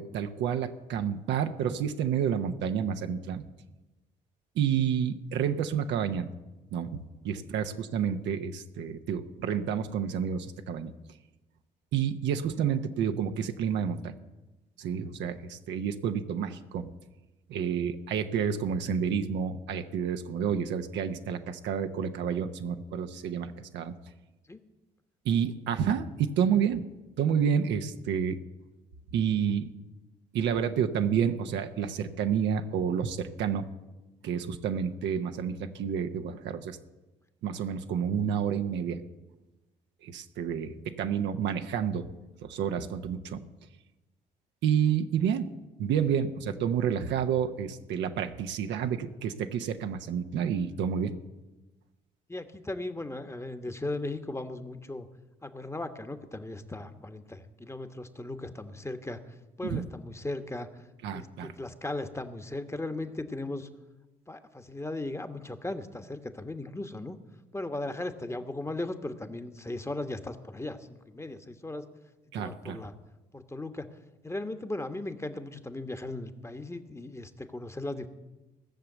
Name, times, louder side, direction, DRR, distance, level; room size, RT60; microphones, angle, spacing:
voice 1, 0.0-3.4 4.6-6.3 6.7-10.9 11.9-14.1 14.8-16.9 17.5-23.9 25.2-26.8 27.2-28.4 29.1-29.7 30.3-33.6 34.2-36.8 37.4-39.0 40.0-42.1 42.4-43.4 44.6-45.5 45.8-51.2 59.7-59.8 61.0-61.5 72.3-72.8, right 8 dB, 60° right, 7 dB, 0.9 m, -29 dB
voice 2, 52.3-55.1 55.4-59.2 59.6-60.7 61.1-63.7 64.3-67.2 67.5-71.8 72.4-72.9 73.3-73.9 74.2-78.1, left 2 dB, 15° left, 8 dB, 1.2 m, -37 dB
17.0 x 6.9 x 8.1 m, 1.1 s
hypercardioid pair, 45°, 21 cm